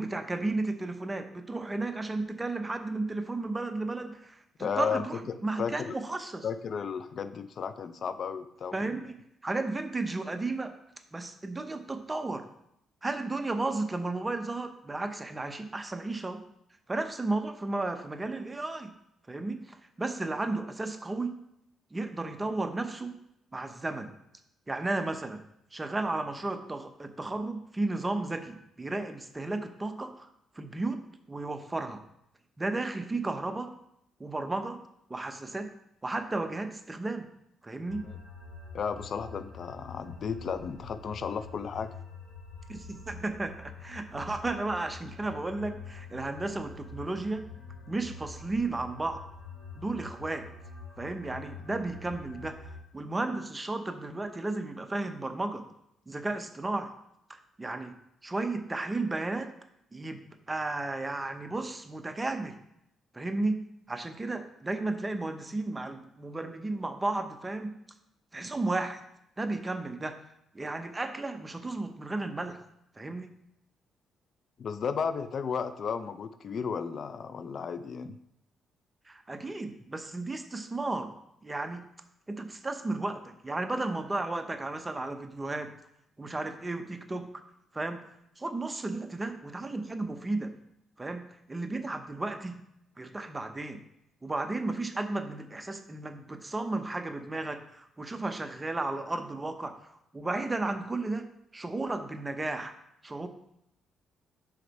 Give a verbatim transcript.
بتاع كابينة التليفونات، بتروح هناك عشان تكلم حد من تليفون من بلد لبلد تضطر تروح فاكر مكان فاكر مخصص. فاكر الحاجات دي بصراحة كانت صعبة أوي وبتاع. فاهمني؟ حاجات فينتج وقديمة، بس الدنيا بتتطور. هل الدنيا باظت لما الموبايل ظهر؟ بالعكس احنا عايشين احسن عيشه اهو. فنفس الموضوع في م- في مجال الاي اي. فاهمني؟ بس اللي عنده اساس قوي يقدر يطور نفسه مع الزمن. يعني انا مثلا شغال على مشروع التخ- التخرج في نظام ذكي بيراقب استهلاك الطاقه في البيوت ويوفرها. ده داخل فيه كهرباء وبرمجه وحساسات وحتى واجهات استخدام. فاهمني؟ يا أبو صلاح ده أنت عديت، لا ده أنت خدت ما شاء الله في كل حاجة. اه انا بقى عشان كده بقول لك الهندسه والتكنولوجيا مش فاصلين عن بعض، دول اخوات. فاهم؟ يعني ده بيكمل ده. والمهندس الشاطر دلوقتي لازم يبقى فاهم برمجه، ذكاء اصطناعي، يعني شويه تحليل بيانات، يبقى يعني بص متكامل. فاهمني؟ عشان كده دايما تلاقي المهندسين مع المبرمجين مع بعض، فاهم؟ تحسهم واحد، ده بيكمل ده. يعني الاكله مش هتظبط من غير الملح. فاهمني؟ بس ده بقى بيحتاج وقت بقى ومجهود كبير ولا ولا عادي يعني؟ اكيد، بس دي استثمار. يعني انت بتستثمر وقتك، يعني بدل ما تضيع وقتك على مثلا على فيديوهات ومش عارف ايه وتيك توك، فاهم؟ خد نص الوقت ده واتعلم حاجه مفيده. فاهم؟ اللي بيتعب دلوقتي بيرتاح بعدين. وبعدين مفيش اجمد من الاحساس انك بتصمم حاجه بدماغك وتشوفها شغاله على ارض الواقع. وبعيدا عن كل ده، شعورك بالنجاح، شعور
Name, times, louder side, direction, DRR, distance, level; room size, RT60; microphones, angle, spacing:
voice 1, 0.0-4.4 4.8-6.4 8.7-9.2 9.4-10.7 11.1-12.5 13.0-16.4 16.9-18.9 19.3-21.3 21.9-23.1 23.5-24.1 24.7-25.4 25.7-30.3 30.6-32.0 32.6-33.7 34.2-34.8 35.1-35.7 36.0-37.3 37.6-38.0 42.7-47.4 47.9-49.2 49.8-50.5 51.0-52.6 52.9-55.6 56.1-56.9 57.3-57.9 58.2-59.5 59.9-62.6 63.1-67.7 68.3-69.0 69.4-70.2 70.5-72.6 73.0-73.3 79.1-81.1 81.4-81.9 82.3-85.7 86.2-87.4 87.7-88.0 88.4-90.5 91.0-92.6 93.0-93.8 94.2-99.8 100.1-101.3 101.5-102.7 103.0-103.3, right 2 dB, 20° right, 7 dB, 0.6 m, -33 dB
voice 2, 4.6-6.0 6.4-9.0 38.0-38.2 38.7-41.9 74.6-78.2, left 6 dB, 55° left, 11 dB, 0.4 m, -34 dB
sound 1, 37.8-52.8, left 4 dB, 75° left, 2.1 m, -46 dB
4.9 x 4.4 x 5.3 m, 0.77 s
cardioid pair, 90°, 0 cm